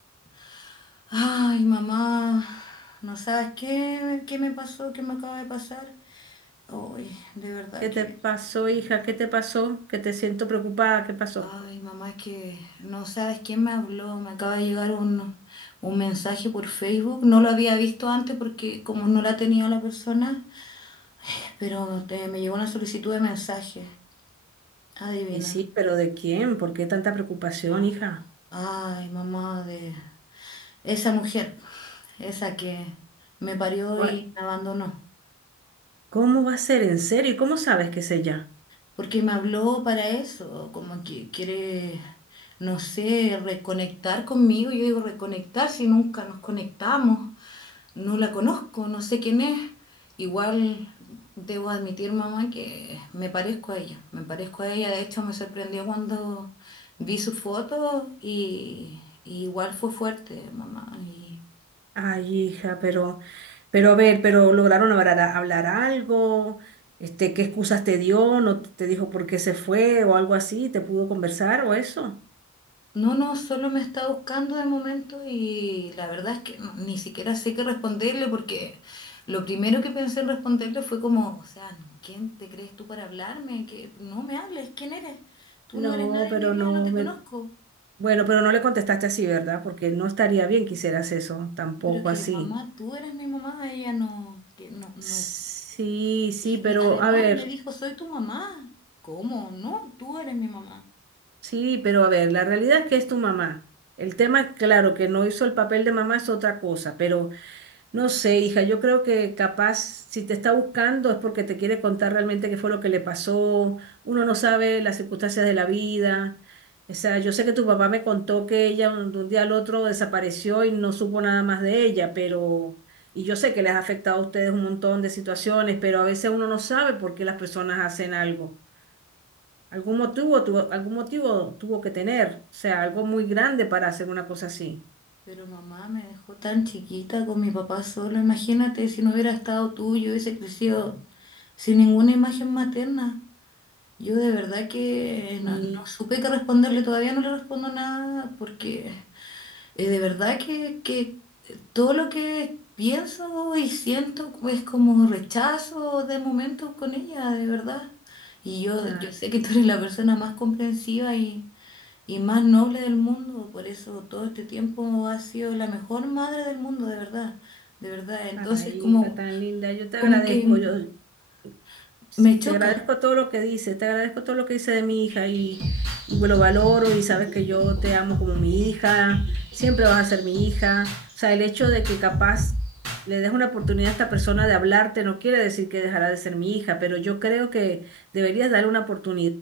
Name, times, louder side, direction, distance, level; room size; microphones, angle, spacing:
voice 1, 0.4-0.8 1.1-6.4 6.7-8.1 11.4-23.9 25.0-25.6 27.7-27.9 28.5-30.1 30.3-32.9 33.4-35.0 39.0-49.7 50.2-61.4 72.9-85.2 85.7-87.5 91.9-95.3 96.4-98.7 99.0-100.8 135.3-136.2 136.4-143.2 144.0-151.1 151.5-152.5 152.8-169.4 170.0-170.8 171.7-171.8 172.2-172.8, left 3 dB, 20° left, 0.5 m, -26 dB
voice 2, 7.8-11.5 25.3-28.2 34.0-34.2 36.1-38.4 62.0-66.7 67.0-72.2 85.7-87.2 88.0-92.5 95.0-97.5 101.4-103.6 104.0-116.4 116.9-122.8 123.2-128.5 129.7-134.8 145.4-145.8 158.8-159.1 168.4-170.9 172.3-175.6 176.1-182.5 183.1-189.3, right 5 dB, 50° right, 0.3 m, -23 dB
sound 1, 175.1-181.1 181.6-183.0 183.6-184.5, equal, 90° right, 1.5 m, -27 dB
3.4 x 2.5 x 3.9 m
head